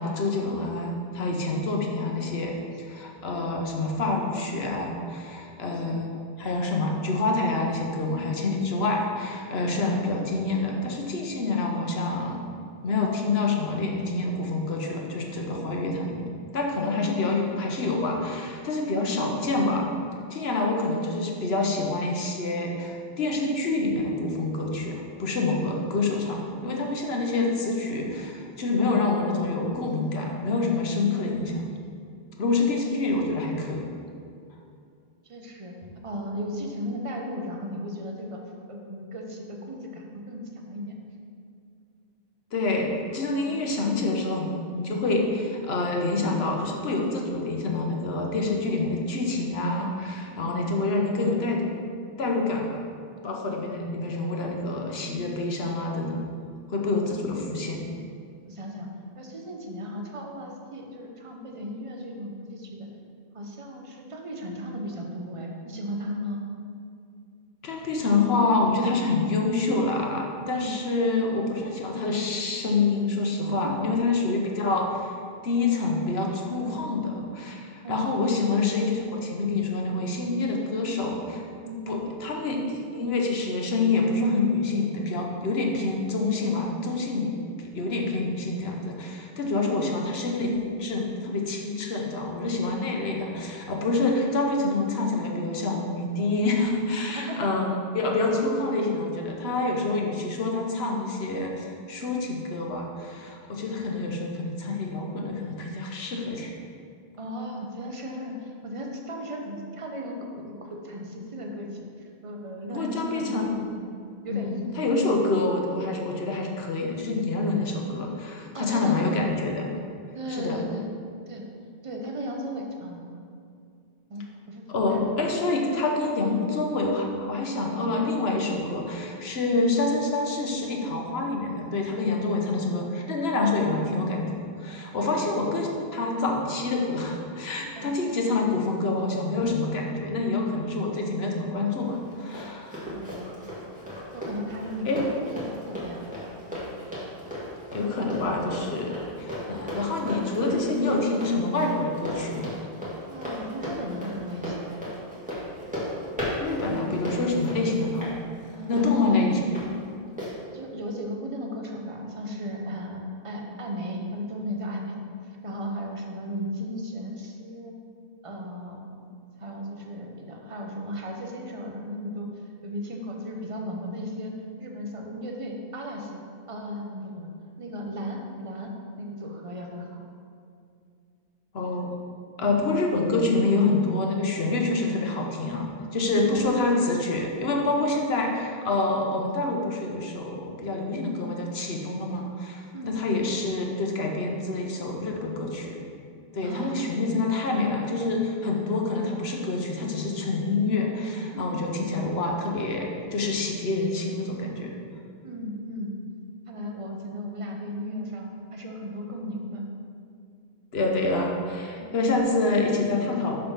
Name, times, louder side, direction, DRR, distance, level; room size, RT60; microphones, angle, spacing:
voice 1, 0.0-6.1 6.4-12.5 12.8-19.9 20.3-31.7 32.4-33.9 42.5-51.7 52.2-52.8 53.2-56.2 56.7-57.8 67.6-75.1 75.4-81.5 81.9-82.6 82.9-87.3 87.6-106.6 112.7-113.8 114.3-119.7 120.3-120.6 124.7-134.3 134.6-142.9 144.8-145.0 147.7-148.9 149.2-152.5 156.4-158.1 158.7-159.4 181.5-181.9 182.4-185.6 185.9-195.8 196.3-204.7 210.7-213.4, left 3 dB, 80° left, 1 dB, 1.2 m, -27 dB
voice 2, 35.2-35.7 36.0-38.4 38.7-40.9 43.4-43.5 50.3-50.5 58.4-58.9 59.1-62.9 63.3-66.4 70.4-70.7 73.6-73.7 76.6-76.8 77.8-78.1 81.6-81.8 89.4-89.6 97.1-97.5 107.2-113.6 114.2-114.9 117.5-117.8 118.5-119.3 120.1-120.9 121.3-121.4 121.8-123.2 124.1-125.1 137.8-137.9 142.7-143.1 144.1-146.1 146.5-146.6 148.2-148.6 153.1-154.8 156.7-156.9 158.5-159.5 160.5-165.0 165.3-167.7 168.2-168.8 169.4-172.3 172.6-174.3 174.6-176.2 176.5-177.3 177.6-178.7 179.0-180.0 186.1-186.4 192.7-193.0 196.4-196.8 201.3-201.6 205.2-206.0 206.5-209.6 211.7-212.0, equal, 35° right, 1 dB, 0.8 m, -36 dB
Run, 141.8-159.7 160.2-160.3, equal, 10° right, 1.9 m, -36 dB
5.8 x 5.2 x 5.6 m, 2.3 s
omnidirectional pair, 1.0 m